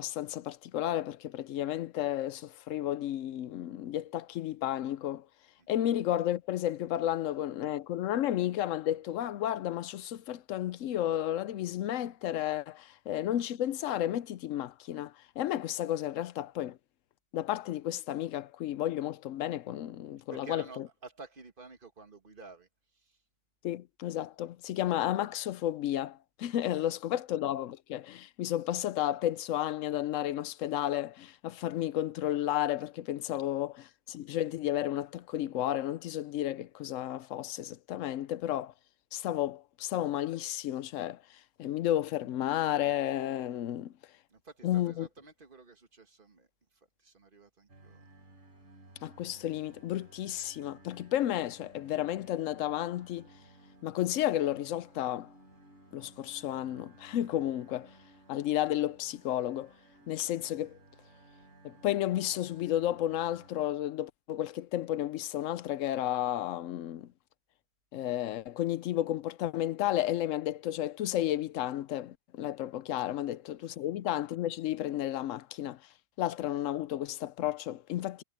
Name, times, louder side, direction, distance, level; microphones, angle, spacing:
voice 1, 0.0-5.3 5.7-16.8 17.3-20.8 23.6-38.7 39.1-43.9 44.6-45.1 49.0-53.3 53.8-55.3 55.9-57.9 58.3-59.7 60.1-60.8 61.6-67.1 67.9-75.8 76.2-78.2, left 12 dB, 80° left, 0.9 m, -32 dB
voice 2, 20.3-23.2 27.1-27.2 33.5-33.6 44.3-48.1 73.0-73.2 73.6-73.9, right 3 dB, 40° right, 2.1 m, -52 dB
sound 1, 47.7-63.5, right 1 dB, 70° right, 4.6 m, -58 dB
omnidirectional pair, 1.3 m